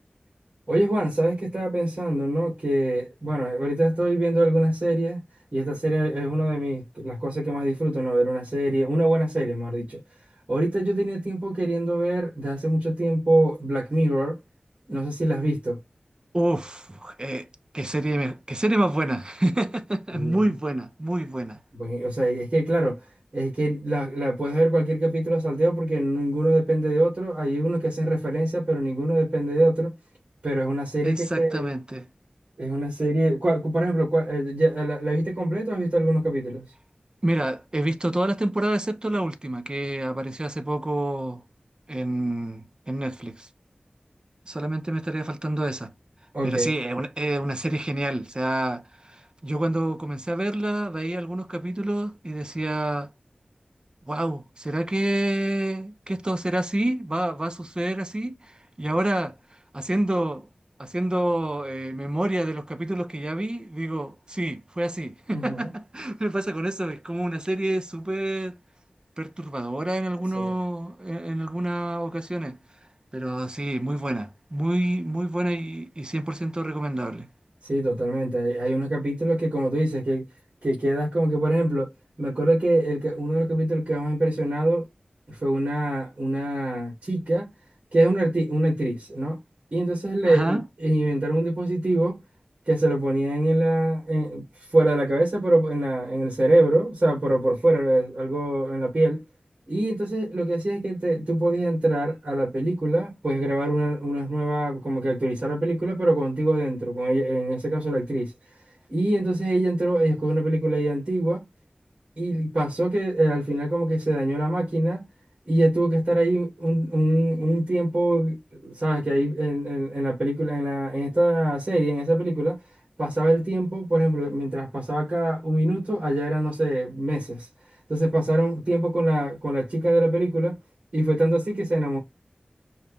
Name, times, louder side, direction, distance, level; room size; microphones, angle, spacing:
voice 1, 0.7-5.2 5.5-10.0 10.5-14.4 14.9-15.8 20.1-20.5 21.8-23.0 23.3-29.9 30.4-31.7 32.6-36.6 46.3-46.7 65.3-65.6 70.3-70.5 77.7-80.3 80.6-81.9 82.2-84.9 85.3-87.5 87.9-89.4 89.7-92.2 92.7-94.4 94.7-99.3 99.7-108.3 108.9-111.4 112.2-115.0 115.5-122.6 123.0-127.5 127.9-130.6 130.9-132.0, right 1 dB, 65° right, 2.7 m, -24 dB
voice 2, 16.3-17.5 17.7-21.6 31.0-32.0 37.2-41.4 41.9-43.5 44.5-45.9 46.4-53.1 54.1-59.3 59.7-60.5 60.8-68.5 69.2-72.6 73.1-77.3 90.2-90.7, right 1 dB, 30° right, 0.7 m, -28 dB
5.5 x 2.4 x 3.4 m
wide cardioid pair, 60°, 3 cm